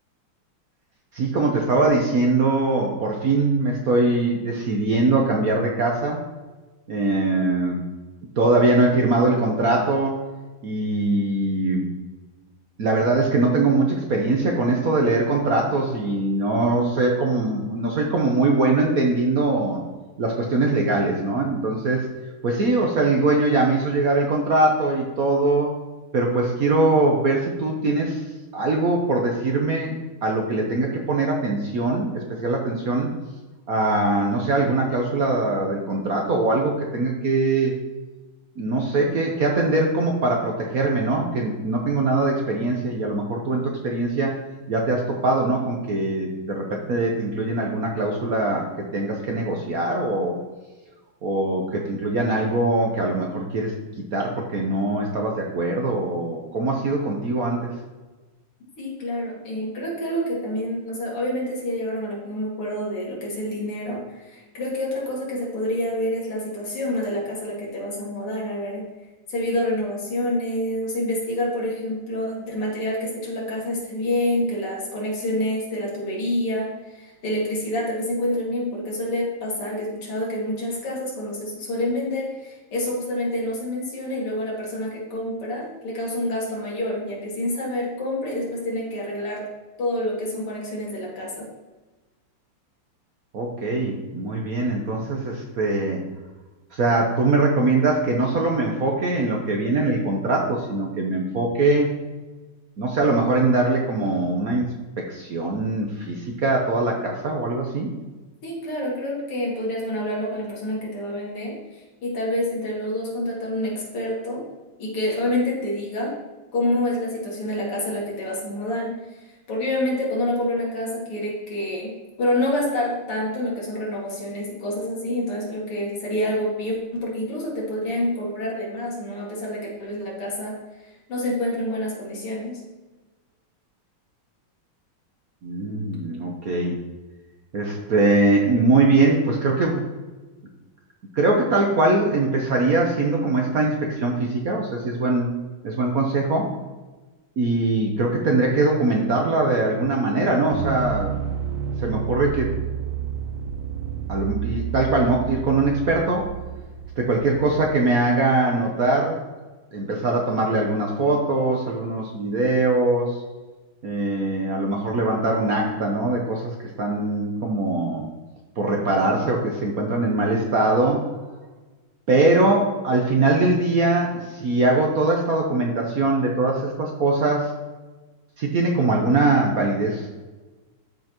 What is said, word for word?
Sí, como te estaba diciendo, por fin me estoy decidiendo a cambiar de casa. Eh, Todavía no he firmado el contrato y la verdad es que no tengo mucha experiencia con esto de leer contratos y no sé cómo, no soy como muy bueno entendiendo las cuestiones legales, ¿no? Entonces, pues sí, o sea, el dueño ya me hizo llegar el contrato y todo, pero pues quiero ver si tú tienes algo por decirme a lo que le tenga que poner atención, especial atención a, no sé, alguna cláusula del contrato o algo que tenga que no sé qué, qué atender como para protegerme, ¿no? Que no tengo nada de experiencia y a lo mejor tú en tu experiencia ya te has topado, ¿no? Con que de repente te incluyen alguna cláusula que tengas que negociar o, o que te incluyan algo que a lo mejor quieres quitar porque no estabas de acuerdo o cómo ha sido contigo antes. Sí, claro. Eh, creo que algo que también, o sea, obviamente sí ya llegaron a la común acuerdo de lo que es el dinero. Creo que otra cosa que se podría ver es la situación, ¿no? De la casa a la que te vas a mudar, a ver si ha habido renovaciones, o sea, investigar, por ejemplo, del material que está hecho la casa esté bien, que las conexiones de la tubería, de electricidad tal vez se encuentren bien, porque suele pasar que he escuchado que en muchas casas cuando se suelen vender, eso justamente no se menciona y luego a la persona que compra le causa un gasto mayor, ya que sin saber compra y después tiene que arreglar todo lo que son conexiones de la casa. Ok, muy bien. Entonces, este, o sea, tú me recomiendas que no solo me enfoque en lo que viene en el contrato, sino que me enfoque, no sé, a lo mejor en darle como una inspección física a toda la casa o algo así. Sí, claro, creo que podrías, bueno, hablarlo con la persona que te va a vender y tal vez entre los dos contratar un experto y que realmente te diga cómo es la situación de la casa a la que te vas a mudar. Porque obviamente cuando uno compra una casa quiere que, bueno, no gastar tanto en lo que son renovaciones y cosas así, entonces creo que sería algo bien, porque incluso te podrían cobrar de más, ¿no? A pesar de que tal vez la casa no se encuentre en buenas condiciones. Mm, ok. Este, muy bien, pues creo que creo que tal cual empezaría haciendo como esta inspección física, o sea, sí es buen, es buen consejo, y creo que tendré que documentarla de alguna manera, ¿no? O sea, se me ocurre que al- y tal cual, ¿no? Ir con un experto, este, cualquier cosa que me haga notar, empezar a tomarle algunas fotos, algunos videos, eh, a lo mejor levantar un acta, ¿no? De cosas que están como por repararse o que se encuentran en mal estado. Pero al final del día, si hago toda esta documentación de todas estas cosas, sí tiene como alguna validez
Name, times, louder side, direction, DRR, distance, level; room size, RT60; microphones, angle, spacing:
voice 1, 1.1-6.2 6.9-7.8 8.4-10.2 10.6-11.9 12.8-19.8 20.2-22.1 22.4-25.7 26.1-28.2 28.5-33.1 33.7-37.7 38.6-44.3 44.7-50.3 51.2-53.7 54.1-57.7 93.3-96.0 96.7-101.9 102.8-104.7 105.0-107.9 135.4-136.8 137.5-139.9 141.1-145.3 145.6-146.5 147.4-151.2 151.8-152.5 154.1-156.3 157.0-159.2 159.7-163.2 163.8-166.5 166.8-168.1 168.6-171.1 172.1-177.5 178.4-180.1, right 2 dB, 55° right, 0 dB, 1.0 m, -22 dB
voice 2, 58.8-68.8 69.3-89.4 89.8-91.5 108.4-114.4 114.8-116.1 116.5-121.9 122.2-130.6 130.8-132.6, left 1 dB, 80° left, -4 dB, 3.2 m, -27 dB
sound 1, 150.5-157.7, right 8 dB, 80° right, 0.9 m, -30 dB
12.0 x 5.4 x 3.0 m, 1.2 s
omnidirectional pair, 2.4 m